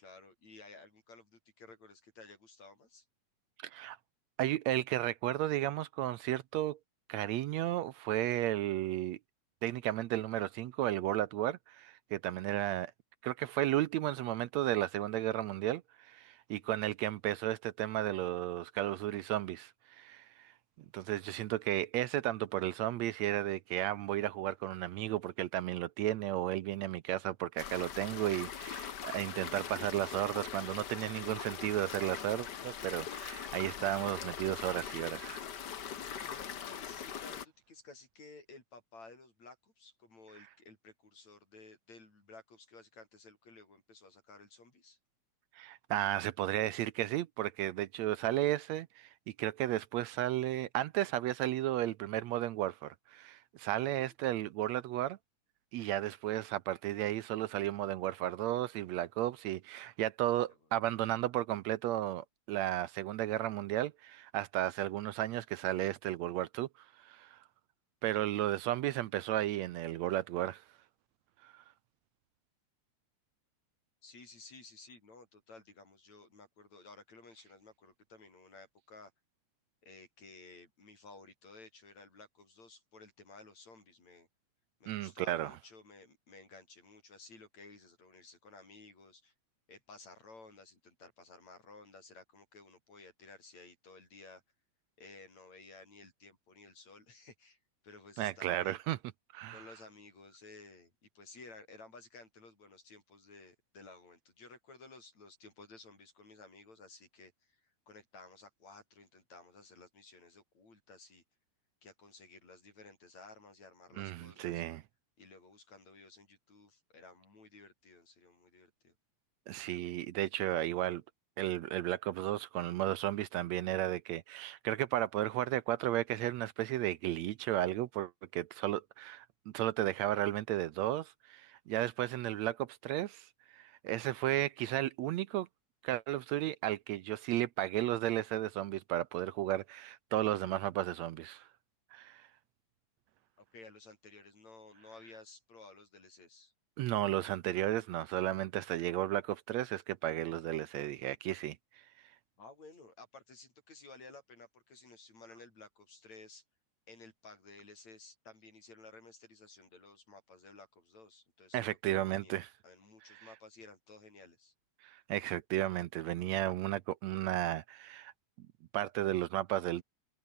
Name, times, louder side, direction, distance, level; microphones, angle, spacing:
voice 1, 0.0-3.1 16.5-16.7 36.2-45.0 53.8-54.2 60.5-60.6 74.0-79.1 79.8-84.3 84.8-89.3 89.7-94.4 95.0-97.6 97.8-99.0 99.5-107.6 107.9-111.2 111.8-114.6 115.2-118.9 143.5-146.5 152.4-156.4 156.9-162.3 162.6-164.5, left 3 dB, 65° left, 8.9 m, -55 dB
voice 2, 4.4-6.8 7.1-9.2 9.6-12.9 13.2-20.5 20.9-35.4 36.1-36.3 45.6-49.1 49.4-55.2 55.7-66.7 67.0-67.4 68.0-70.6 71.4-71.6 84.9-85.6 98.2-99.0 99.3-99.6 114.0-114.8 119.5-121.0 121.4-133.3 133.5-135.5 135.8-141.5 141.9-142.3 146.8-151.6 161.5-162.5 163.1-163.2 164.8-168.1 168.7-169.8, right 14 dB, 75° right, 1.9 m, -34 dB
sound 1, 27.6-37.5, left 8 dB, 50° left, 1.4 m, -42 dB
omnidirectional pair, 3.3 m